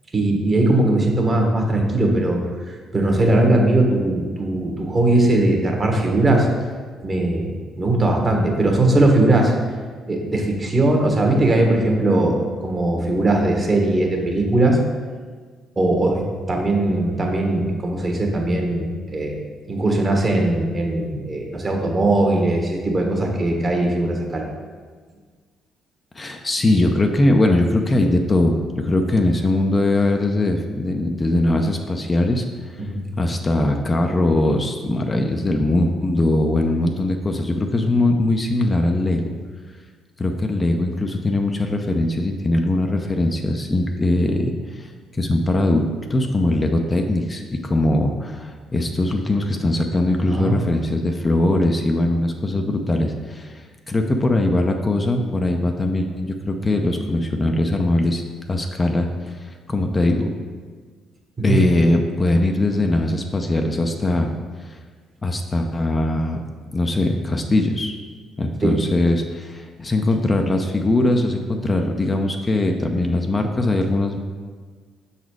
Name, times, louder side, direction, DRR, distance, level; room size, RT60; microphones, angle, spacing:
voice 1, 0.1-6.5 7.0-9.5 10.1-14.8 15.8-19.4 19.7-24.5 32.8-33.0 50.3-50.6 61.4-61.6 68.6-68.8, right 2 dB, 35° right, 1 dB, 1.4 m, -19 dB
voice 2, 26.1-32.4 33.2-39.3 40.2-58.2 58.5-60.3 61.4-64.3 64.6-64.8 65.2-66.4 66.7-67.9 68.4-74.2, left 2 dB, 30° left, 4 dB, 0.6 m, -21 dB
6.2 x 4.1 x 4.6 m, 1.6 s
hypercardioid pair, 55°, 0 cm